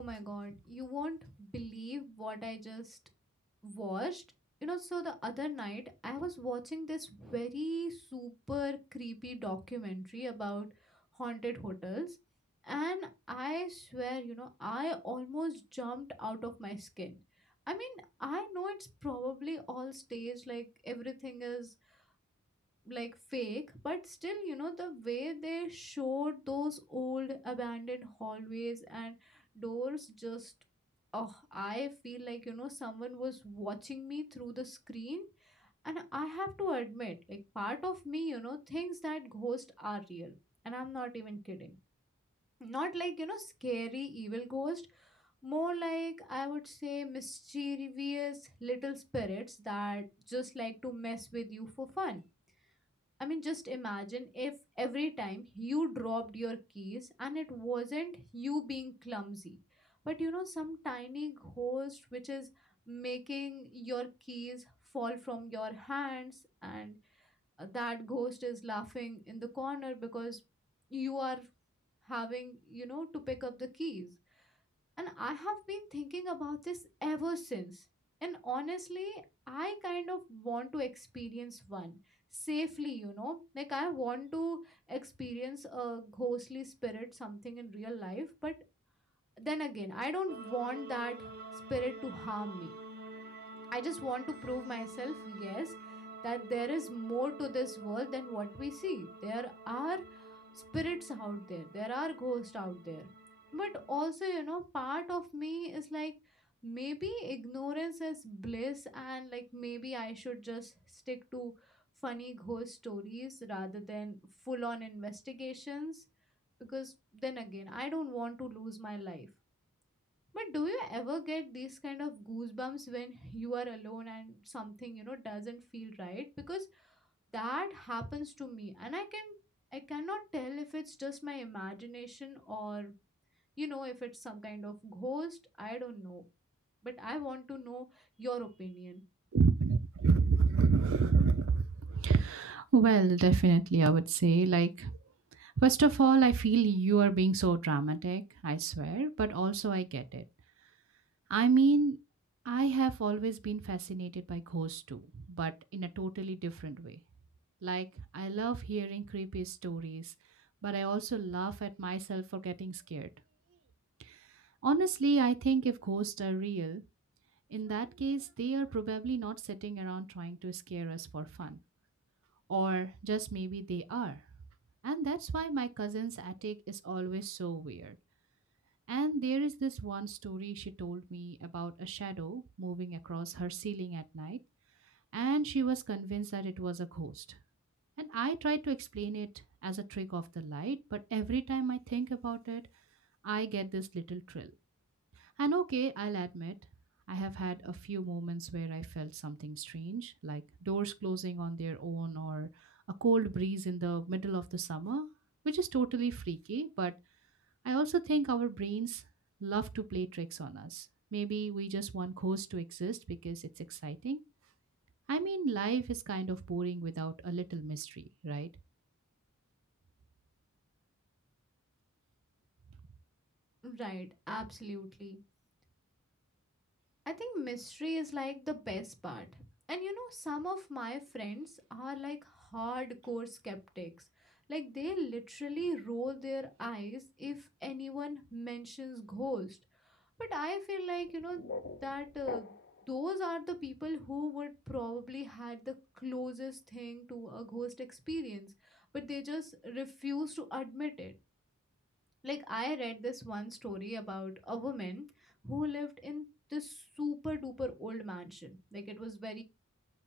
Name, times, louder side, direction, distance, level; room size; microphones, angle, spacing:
voice 1, 0.0-3.0 3.6-4.2 4.6-10.7 11.2-12.2 12.6-17.2 17.7-21.7 22.9-30.5 31.1-35.3 35.8-40.3 40.6-41.8 42.6-45.1 45.4-52.2 53.2-59.6 60.0-62.5 62.9-64.6 64.9-67.0 67.6-70.4 70.9-71.5 72.1-74.1 75.0-77.8 78.2-82.0 82.3-88.5 89.4-91.3 91.7-92.7 93.7-95.7 96.2-100.3 100.7-103.1 103.5-106.1 106.6-111.5 112.0-114.2 114.5-116.0 116.6-119.3 120.3-126.6 127.3-129.3 129.7-132.9 133.6-136.2 136.8-139.0 223.6-225.2 227.1-229.4 229.7-233.9 234.5-239.6 240.2-241.4 241.8-242.5 242.9-245.7 246.0-251.1 252.2-256.2 256.5-259.4, equal, ahead, 1.3 m, -39 dB
sound 1, 90.3-104.0, right 3 dB, 45° right, 0.9 m, -49 dB
voice 2, 139.3-144.9 145.4-150.2 151.3-152.0 152.5-157.0 157.6-157.9 158.1-160.1 160.6-163.1 164.1-164.2 164.6-166.8 167.5-171.6 172.5-174.2 174.8-178.0 178.9-184.4 185.1-187.2 188.0-189.3 189.6-192.6 193.2-194.5 195.4-196.5 197.1-202.5 203.0-205.1 205.5-206.9 207.6-209.0 209.4-210.9 211.1-214.2 215.1-218.5, right 4 dB, 65° right, 0.5 m, -32 dB
sound 2, 241.0-242.9, left 4 dB, 50° left, 0.6 m, -43 dB
7.2 x 2.9 x 5.7 m
head